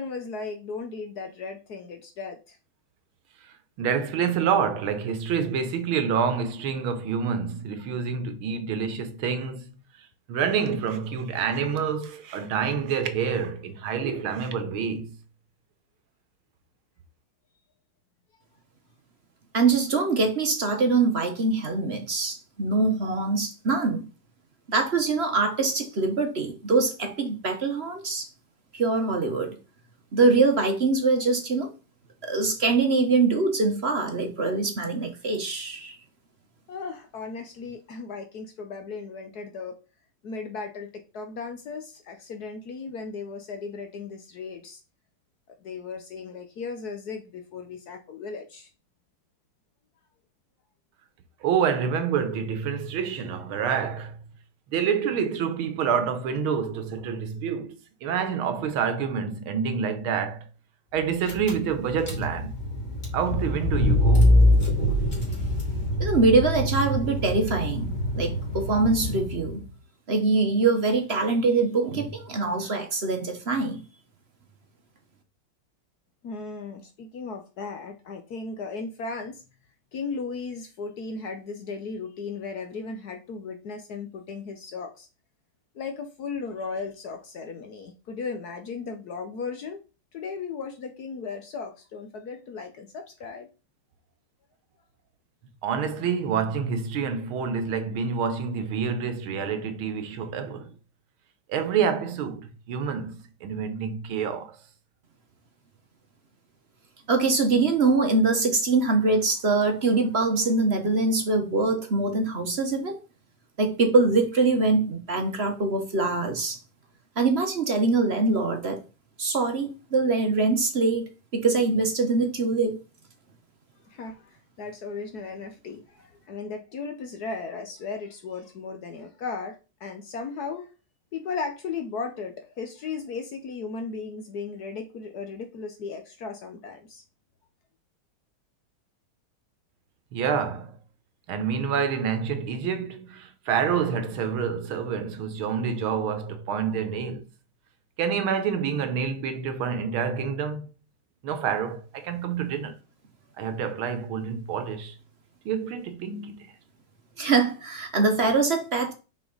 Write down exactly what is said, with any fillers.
Was like, don't eat that red thing, it's death. That explains a lot. Like, history is basically a long string of humans refusing to eat delicious things, running from cute animals, or dyeing their hair in highly flammable ways. And just don't get me started on Viking helmets. No horns, none. That was, you know, artistic liberty. Those epic battle horns, pure Hollywood. The real Vikings were just, you know, uh, Scandinavian dudes in fur, like probably smelling like fish. Ah, honestly, Vikings probably invented the mid battle TikTok dances accidentally when they were celebrating these raids. They were saying, like, here's a zig before we sack a village. Oh, and remember the defenestration of Barak. They literally threw people out of windows to settle disputes. Imagine office arguments ending like that. I disagree with your budget plan. Out the window you go. You know, medieval H R would be terrifying. Like performance review. Like you, you're very talented at bookkeeping and also excellent at flying. Hmm, speaking of that, I think uh, in France, King Louis the fourteenth had this daily routine where everyone had to witness him putting his socks, like a full royal sock ceremony. Could you imagine the vlog version? Today we watch the king wear socks. Don't forget to like and subscribe. Honestly, watching history unfold is like binge watching the weirdest reality T V show ever. Every episode, humans inventing chaos. Okay, so did you know in the sixteen hundreds the tulip bulbs in the Netherlands were worth more than houses even? Like people literally went bankrupt over flowers. And imagine telling a landlord that, sorry, the la- rent's late because I invested in a tulip. Ha, that's original N F T. I mean, that tulip is rare. I swear it's worth more than your car. And somehow, people actually bought it. History is basically human beings being ridicu- uh, ridiculously extra sometimes. Yeah, and meanwhile in ancient Egypt, pharaohs had several servants whose only job was to point their nails. Can you imagine being a nail painter for an entire kingdom? No, pharaoh, I can come to dinner. I have to apply golden polish to your pretty pinky there. And the pharaohs had pet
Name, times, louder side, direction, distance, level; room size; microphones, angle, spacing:
voice 1, 0.0-2.6 36.7-39.8 40.2-44.8 45.5-48.7 76.2-79.4 79.9-85.1 85.7-89.8 90.1-93.5 123.9-130.7 131.1-137.0, left 4 dB, 60° left, 1.1 m, -36 dB
voice 2, 3.4-9.7 10.3-15.1 51.4-54.2 54.7-57.8 58.0-60.5 60.9-62.5 63.1-64.3 95.6-100.7 101.5-104.6 140.1-140.7 141.3-147.2 148.0-150.7 151.2-152.8 153.4-154.9 155.5-156.5, right 7 dB, 80° right, 1.7 m, -27 dB
voice 3, 19.5-24.0 24.7-28.3 28.7-29.6 30.1-31.7 32.2-36.0 66.0-69.6 70.1-73.8 107.1-113.0 113.6-116.6 117.2-118.8 119.2-121.0 121.3-122.8 157.2-158.9, right 3 dB, 40° right, 1.0 m, -23 dB
Car / Engine, 61.0-61.1 61.3-69.6, left 1 dB, 20° left, 2.4 m, -24 dB
6.0 x 5.5 x 3.9 m
omnidirectional pair, 2.3 m